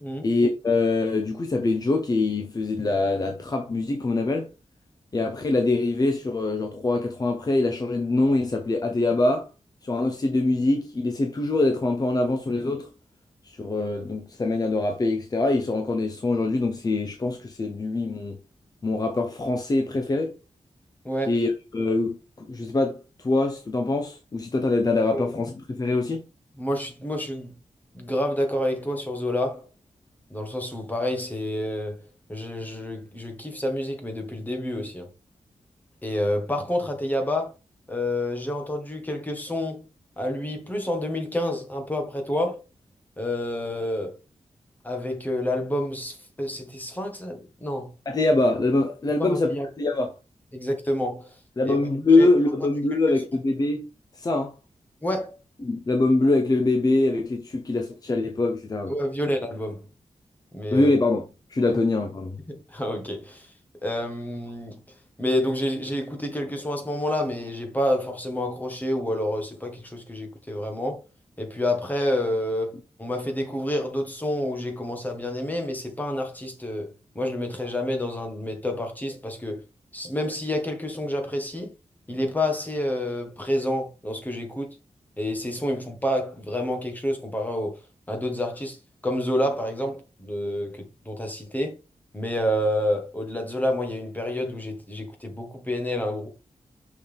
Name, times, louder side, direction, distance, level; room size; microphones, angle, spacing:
voice 1, 0.2-4.5 5.1-9.5 9.8-12.9 13.4-18.4 18.8-20.4 21.3-23.0 23.2-26.2 48.1-50.1 51.6-53.9 54.2-54.5 55.6-58.9 60.7-61.2 61.5-62.4, left 2 dB, 35° left, 0.9 m, -24 dB
voice 2, 26.6-27.5 27.9-29.6 30.3-32.0 32.3-35.1 36.0-37.5 37.9-39.8 40.2-42.6 43.2-44.2 44.8-47.9 49.2-49.7 50.5-51.3 51.6-51.8 52.2-52.3 55.0-55.3 58.9-59.9 60.5-60.9 61.7-61.8 62.5-63.5 63.8-64.8 65.2-71.0 71.4-76.9 77.1-79.6 79.9-81.7 82.1-84.7 85.2-87.7 88.1-88.8 89.0-91.8 92.1-96.3, left 1 dB, 15° left, 1.6 m, -28 dB
6.2 x 5.6 x 3.5 m
wide cardioid pair, 150°, 12 cm